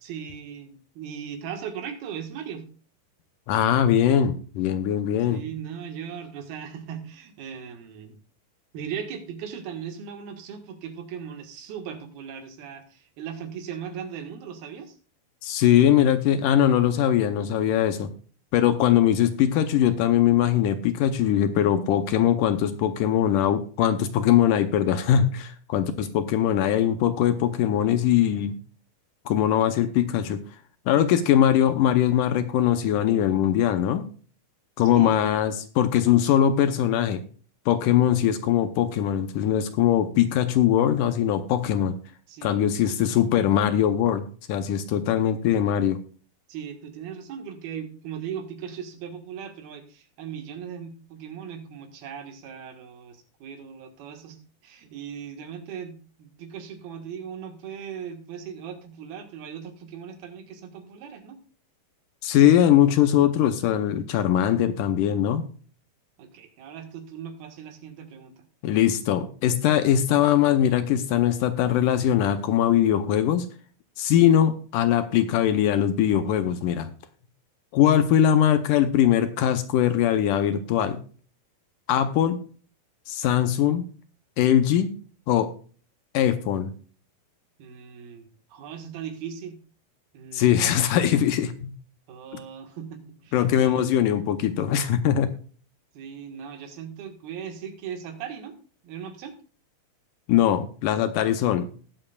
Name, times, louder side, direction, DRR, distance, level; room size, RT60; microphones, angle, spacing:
voice 1, 0.0-2.6 5.3-8.2 8.7-15.0 26.0-26.1 34.8-35.2 42.3-42.7 46.5-61.4 66.2-68.4 87.6-89.6 90.1-90.5 92.1-93.9 95.9-98.5 98.8-99.4, right 8 dB, 80° right, 6 dB, 3.3 m, -38 dB
voice 2, 3.5-5.4 15.4-18.1 18.5-28.6 29.3-30.4 30.9-34.0 34.8-37.2 37.7-42.0 42.4-46.0 62.2-65.5 68.6-73.5 74.0-76.9 77.7-81.0 81.9-82.4 83.1-83.8 84.4-84.9 85.3-85.5 86.1-86.7 90.3-91.7 93.3-95.3 100.3-101.7, left 10 dB, 80° left, 10 dB, 2.0 m, -21 dB
18.5 x 7.7 x 2.3 m, 0.40 s
omnidirectional pair, 4.3 m